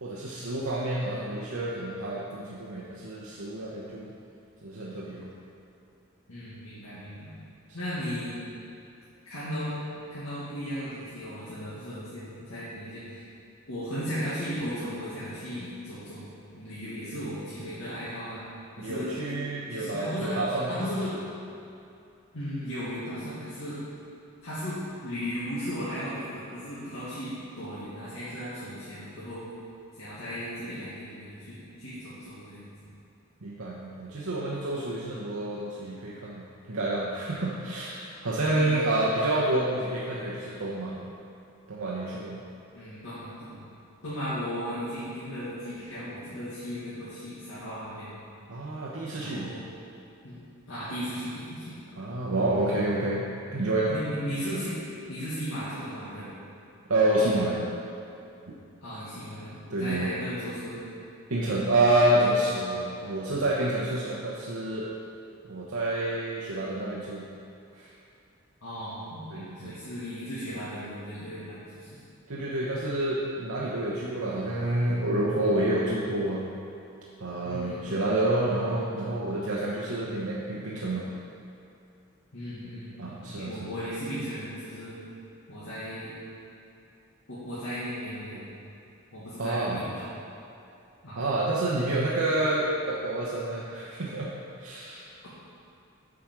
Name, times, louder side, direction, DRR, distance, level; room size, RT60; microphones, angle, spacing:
voice 1, 0.0-4.1 4.6-5.3 6.9-7.1 18.8-20.8 33.4-41.1 41.7-42.4 48.5-49.5 52.0-53.2 53.5-54.0 56.9-57.7 59.7-60.1 61.3-64.9 65.5-67.3 67.7-67.9 69.3-69.7 72.3-76.4 77.2-81.1 83.0-83.7 89.4-89.8 91.1-94.3 94.6-95.1, right 1 dB, 85° right, -6 dB, 1.0 m, -28 dB
voice 2, 6.3-7.3 7.7-8.4 9.3-9.8 10.1-13.2 13.7-16.3 16.5-18.4 18.8-19.1 19.7-20.4 20.7-21.2 22.3-23.8 24.4-29.5 29.9-32.7 38.5-38.8 42.7-43.7 44.0-48.2 49.2-49.7 50.2-50.4 50.7-51.7 53.9-54.7 55.1-56.3 58.8-60.8 68.6-72.0 77.4-78.2 82.3-83.0 83.2-85.0 85.5-86.1 87.3-88.5 89.1-90.1 91.0-91.2, equal, 75° left, -11 dB, 1.9 m, -36 dB
8.5 x 5.0 x 6.0 m, 2.7 s
head